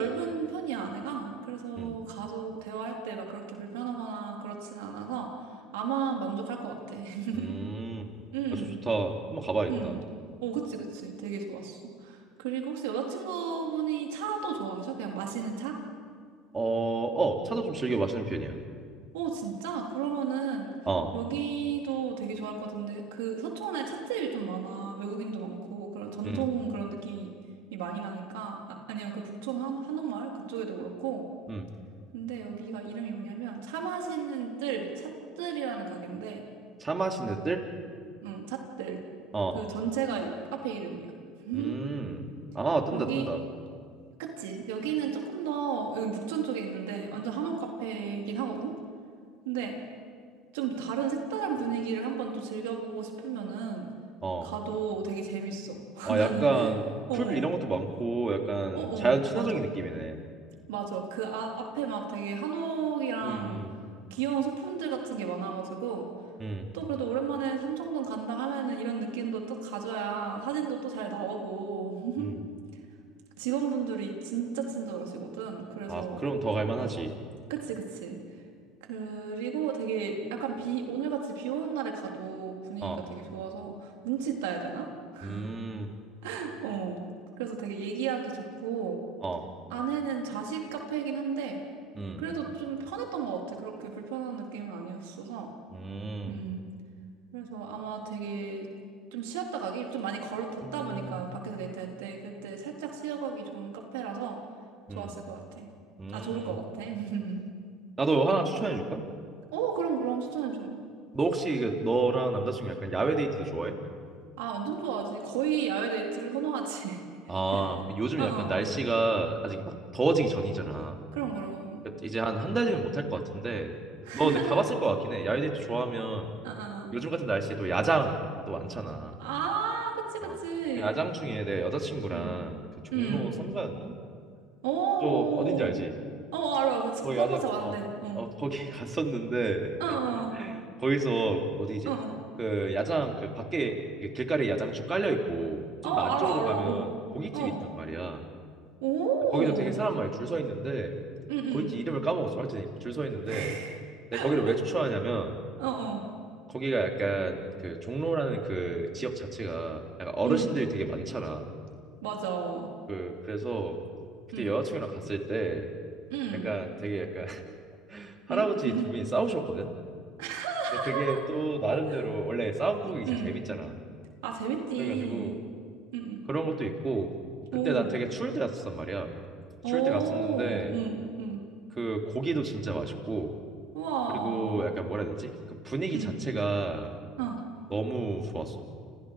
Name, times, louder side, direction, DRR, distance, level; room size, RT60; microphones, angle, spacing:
voice 1, 0.0-5.3 5.7-7.6 8.3-8.8 9.7-9.9 10.4-15.8 19.1-20.7 21.1-27.3 27.7-31.2 32.1-36.4 38.2-39.0 39.5-41.1 41.5-41.8 42.9-43.3 44.2-48.7 49.4-49.8 50.5-53.9 54.4-56.7 57.1-57.5 58.7-59.5 60.7-63.6 64.1-66.1 66.7-72.4 73.4-76.2 76.7-76.9 77.5-78.2 78.9-84.9 85.1-85.5 86.2-87.0 87.4-89.0 89.7-91.6 92.2-95.5 96.3-96.6 97.3-98.7 99.1-104.4 104.9-105.7 106.1-107.4 109.5-110.7 114.4-117.0 117.5-117.6 118.2-118.5 121.1-121.8 124.0-124.6 126.4-126.9 129.2-131.0 132.1-132.3 132.9-133.4 134.6-135.7 136.3-138.2 139.8-140.4 141.2-141.3 141.8-142.1 145.8-146.8 147.3-147.6 148.8-149.8 151.3-151.7 153.3-153.8 154.1-154.5 155.6-156.0 160.2-160.5 162.0-162.7 164.3-164.5 166.1-166.5 168.3-168.9 170.2-171.2 171.9-172.0 172.8-173.3 174.2-175.3 175.9-176.2 177.5-178.0 179.6-181.4 183.7-184.7 185.9-186.1 187.2-187.4, right 7 dB, 90° right, 1 dB, 3.8 m, -33 dB
voice 2, 7.3-8.2 8.5-8.6 8.9-10.0 16.5-18.6 20.9-21.1 26.2-26.4 31.5-31.7 36.8-37.6 39.3-39.6 41.5-42.2 42.5-43.4 54.2-54.5 56.0-56.9 57.1-60.2 63.2-63.7 66.4-66.7 72.2-72.4 75.9-77.1 82.8-83.0 85.2-85.9 89.2-89.4 91.9-92.2 95.7-96.3 100.6-101.2 104.9-105.2 106.0-106.6 108.0-109.0 111.1-113.8 117.3-121.0 121.8-123.7 124.1-126.3 126.9-129.2 130.3-130.4 130.8-132.6 132.9-133.9 135.0-135.9 137.0-137.7 138.1-139.7 140.3-141.9 142.4-146.9 147.1-148.2 149.3-151.0 151.5-153.5 154.1-155.4 156.5-161.5 162.9-163.8 164.4-165.7 166.4-167.4 167.9-169.7 170.8-173.8 174.8-175.4 176.3-177.1 177.6-179.1 179.7-180.7 181.8-183.3 184.2-185.3 185.6-186.9 187.7-188.5, right 3 dB, 20° right, 3 dB, 3.3 m, -30 dB
29.0 x 28.0 x 5.0 m, 2.1 s
supercardioid pair, 105°, 0 cm